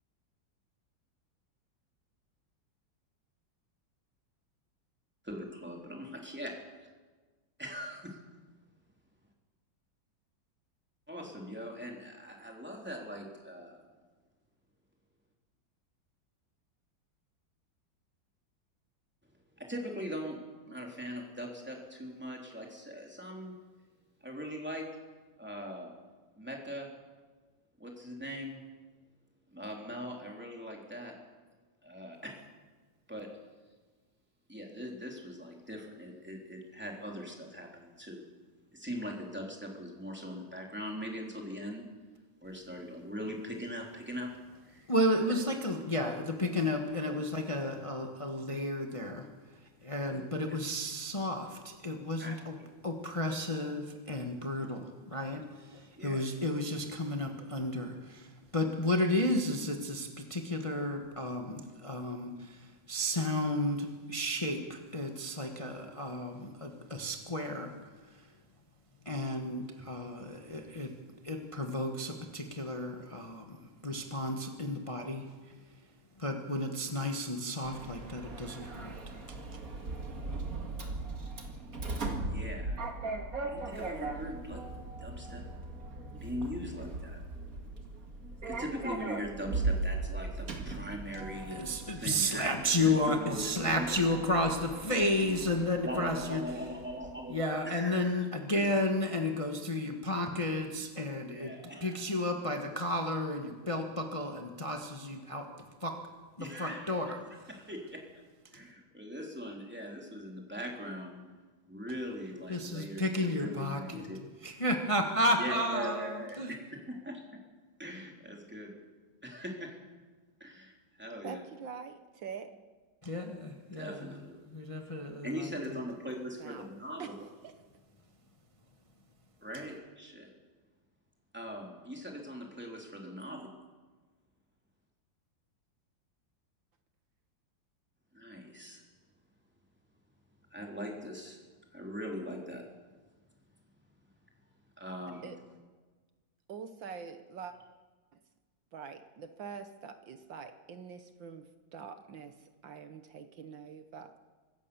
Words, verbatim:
Tudo claro, aqui é. Awesome, yo, and I, I love that. Like, uh, I typically don't, not a fan of dubstep too much. Like some, I really like uh, Mecca. What's his name? Uh, Mel. I really like that. Uh, but yeah, this, this was like different. It, it it had other stuff happening too. It seemed like the dubstep was more so in the background, maybe until the end, where it started like really picking up, picking up. Well, it was like a yeah, the picking up, and it was like a, a, a layer there, and but it was soft. It wasn't op- oppressive and brutal, right? It was it was just coming up under. But what it is is it's this particular um, um, sound shape. It's like a um, a, a square, and uh, it, it it provokes a particular um, response in the body. But when it's nice and soft like that, it doesn't hurt. Yeah. I've never heard like dubstep being used like that. Because typically when you hear dubstep, that's like the primary. It slaps you on, it slaps you across the face and then across your. Yeah, and then again, and it goes through your pockets, and it picks you up by the collar and your belt buckle and tosses you out the fuck the front door. Yeah. For this one, yeah, this was in the background, really like. This is picking your pocket. Yeah. That's good. Hell yeah. Glad you liked it. Yeah, definitely. definitely. And you said it's on the playlist for the novel. Right? Shit. Um, you said it's on the playlist for the novel. Nice. I like this. I really like that. Um, it also, like, right, the first up is like, in this room of darkness, I am taking over.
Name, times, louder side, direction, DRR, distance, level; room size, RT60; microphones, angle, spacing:
voice 1, 5.2-6.5 7.6-8.2 11.1-13.8 19.6-20.4 20.7-23.6 24.2-24.8 25.4-25.9 26.4-26.9 27.8-28.6 29.5-31.1 31.8-32.4 33.1-33.3 34.5-38.2 38.7-41.9 42.4-44.3 44.6-44.9 50.1-50.2 50.5-50.6 52.2-52.4 56.0-56.3 82.3-82.8 83.4-84.6 85.0-85.4 86.1-87.2 88.5-93.9 94.9-95.1 95.8-98.3 98.5-98.7 101.3-102.3 106.4-107.1 107.5-108.2 108.5-111.2 111.7-114.2 115.4-117.3 117.8-118.7 119.2-119.7 120.4-121.4 123.7-124.5 125.2-127.1 129.4-130.3 131.3-133.5 138.1-138.8 140.5-141.4 141.7-142.6 144.8-145.3, equal, 5° right, 0 dB, 3.3 m, -41 dB
voice 2, 44.9-49.3 49.8-52.5 52.8-67.7 69.0-70.9 71.2-73.6 73.8-75.2 76.2-79.4 91.5-96.4 97.3-101.5 101.8-105.5 105.8-106.0 106.4-107.2 112.5-114.0 114.4-116.5 123.0-124.1 124.5-125.8, left 1 dB, 20° left, 3 dB, 1.4 m, -32 dB
Sliding door, 77.6-97.2, right 3 dB, 45° right, 2.4 m, -39 dB
voice 3, 121.2-122.5 126.4-126.7 127.0-127.1 127.4-127.5 145.2-145.4 146.5-147.5 148.7-151.5 151.7-152.3 152.6-154.1, right 6 dB, 70° right, 9 dB, 1.8 m, -44 dB
25.0 x 15.0 x 7.0 m, 1.4 s
omnidirectional pair, 2.1 m